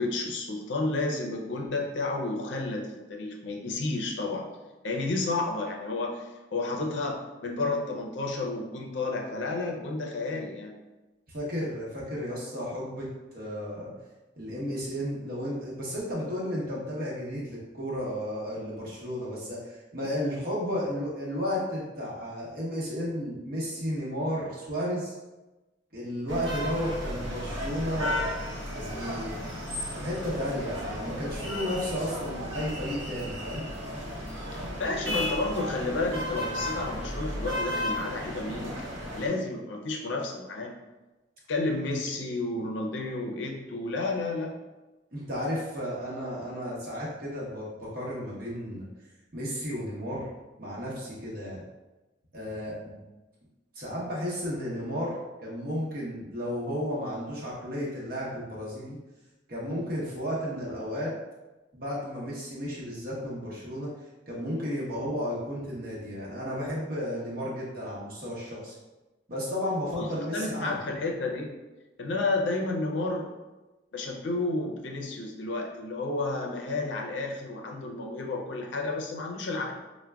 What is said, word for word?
وِش السلطان لازم الجون ده بتاعه يُخلّد في التاريخ ما يتنسيش طبعًا، لإن دي صعبة يعني هو هو حاططها من برّه التمنتاشر والجون طالع، فلا، لا الجون ده خيالي يعني. فاكر فاكر يا اسطى حقبة الام اس ان، لو انت بس انت بتقول لي انت متابع جديد للكورة آه، لبرشلونة بس. ما الحقبة الو- الوقت بتاع ام اس ان، ميسي نيمار سواريز، الوقت دوت كان برشلونة في في حتة تانية، فما كانش فيه منافسة اصلا مع اي فريق تاني، فاهم؟ ماشي ما أنت برضه خلّي بالك أنت لو بصيت على برشلونة في الوقت ده كان معاه لعيبة مين، لازم يبقى ما فيش منافسة معاه، تتكلم ميسي ورونالدينيو وإيتو لا، لا، لأ. انت عارف آه، انا انا ساعات كده ب- بقارن ما بين ميسي ونيمار مع نفسي كده يعني. آه، ساعات بحس ان نيمار كان ممكن لو هو ما عندوش عقلية اللاعب البرازيلي، كان ممكن في وقت من الاوقات بعد ما ميسي مشي بالذات من برشلونة، كان ممكن يبقى هو أيقونة النادي. يعني انا بحب نيمار جدا على المستوى الشخصي، بس طبعا بص بفضل ميسي أختلف معاك عنه. في الحتّة دي، إن أنا دايمًا نيمار بشبهه بفينيسيوس دلوقتي اللي هو مهاري على الآخر وعنده الموهبة وكل حاجة بس ما عندوش العقل.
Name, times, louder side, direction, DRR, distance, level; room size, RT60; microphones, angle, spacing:
voice 1, 0.0-4.4 4.8-10.8 34.8-40.8 41.5-44.6 70.0-71.5 72.0-73.3 73.9-79.7, left 2 dB, 70° left, 1 dB, 0.5 m, -31 dB
voice 2, 11.3-13.9 14.4-25.1 25.9-28.2 28.7-29.4 29.9-33.7 45.1-48.9 49.3-50.3 50.6-51.6 52.3-53.0 53.8-59.0 59.5-61.1 61.7-63.9 64.3-68.7 69.3-70.8, equal, 50° right, -6 dB, 0.9 m, -33 dB
sound 1, 26.3-39.3, left 1 dB, 90° right, 0.8 m, -34 dB
4.5 x 2.1 x 2.2 m, 1.1 s
head